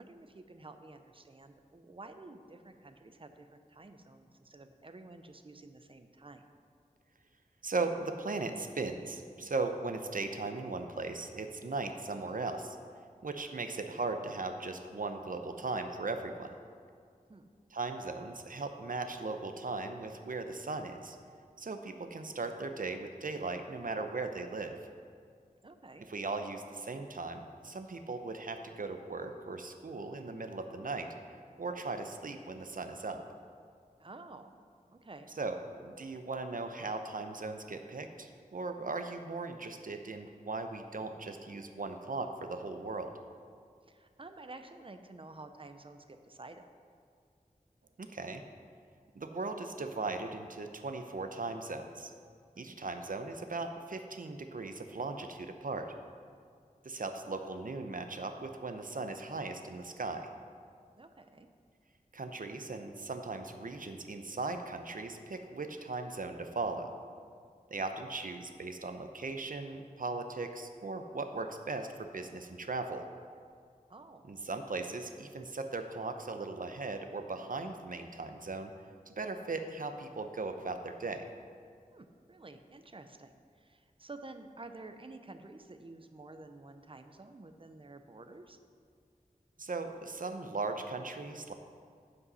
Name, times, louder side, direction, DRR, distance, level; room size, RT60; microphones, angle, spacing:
voice 1, 0.0-6.4 17.3-17.5 25.6-26.1 34.0-34.5 34.9-35.3 43.9-46.7 52.5-52.8 61.0-61.5 67.7-67.8 73.9-74.2 81.9-88.6, right 2 dB, 35° right, 8 dB, 0.7 m, -51 dB
voice 2, 7.6-12.8 13.2-16.5 17.7-21.2 21.6-24.8 26.1-31.1 31.6-33.2 35.4-35.6 35.8-43.1 48.0-48.4 49.1-52.1 52.6-55.9 56.8-60.3 62.1-66.9 67.7-73.1 74.3-78.7 79.1-81.2 89.6-91.5, right 3 dB, 65° right, 6 dB, 0.7 m, -38 dB
15.0 x 5.4 x 4.1 m, 2.2 s
wide cardioid pair, 60°, 15 cm